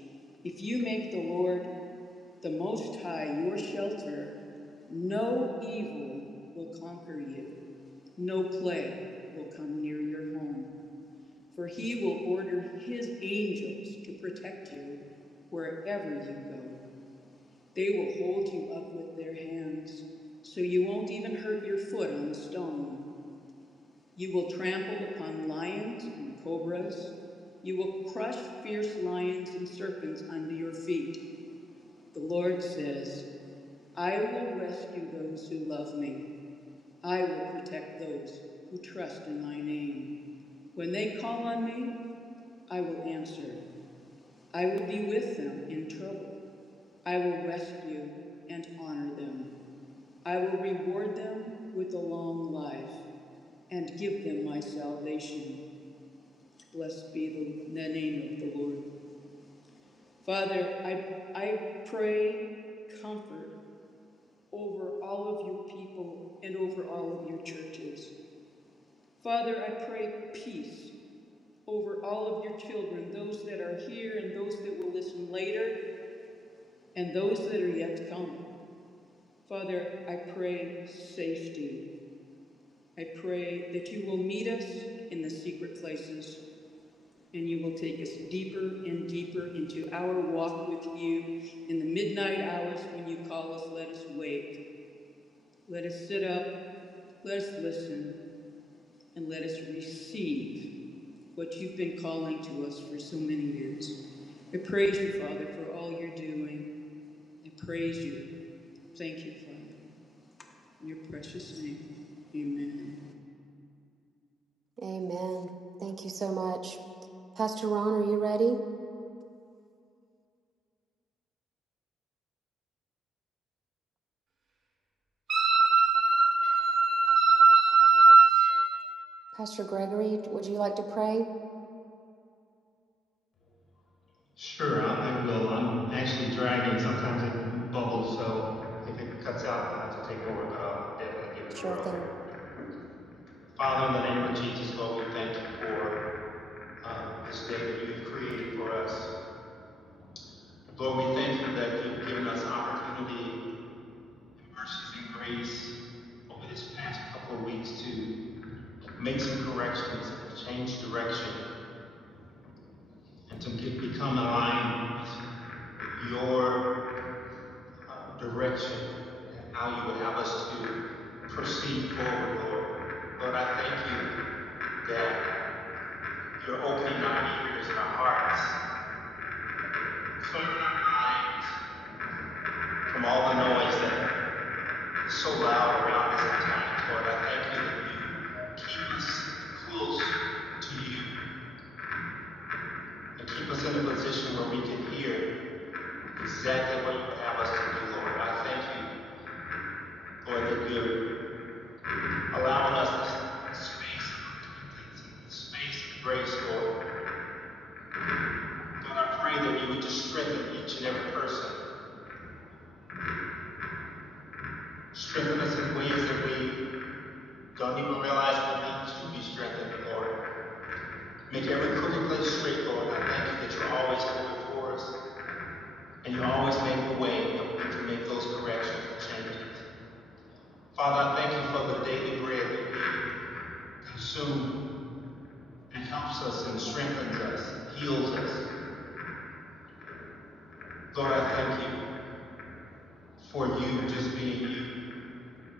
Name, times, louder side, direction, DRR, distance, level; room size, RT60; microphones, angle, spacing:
voice 1, 0.4-1.6 2.4-4.3 4.9-6.2 6.5-7.5 8.2-9.1 9.3-10.7 11.6-15.0 15.5-17.0 17.7-20.0 20.4-23.0 24.2-27.1 27.6-31.1 31.4-31.5 31.8-33.3 33.9-36.2 37.0-38.4 38.7-40.1 40.8-41.9 42.7-46.3 47.0-48.1 48.5-49.5 50.2-53.0 53.7-55.6 56.7-58.9 59.4-61.0 61.3-62.4 62.9-63.5 64.5-66.2 66.4-68.1 69.2-70.9 71.7-75.7 76.9-78.4 79.5-81.8 83.0-86.4 87.3-94.4 95.7-96.4 97.2-98.2 99.2-100.7 101.4-106.6 107.4-108.3 108.9-109.9 110.8-113.1, left 1 dB, 30° left, 2 dB, 1.1 m, -34 dB
voice 2, 114.8-115.5 115.8-116.8 117.4-118.6 129.3-131.3 141.5-142.1, right 4 dB, 45° right, 8 dB, 0.6 m, -31 dB
Wind instrument woodwind instrument, 125.3-128.5, right 4 dB, 60° right, 1.5 m, -20 dB
voice 3, 134.4-142.7 143.0-146.3 146.5-149.2 150.2-153.4 154.4-155.8 156.3-161.4 162.1-162.5 163.2-239.3 239.6-245.5, left 2 dB, 60° left, -2 dB, 2.2 m, -32 dB
13.0 x 8.4 x 2.4 m, 2.6 s
cardioid pair, 90°, 0 cm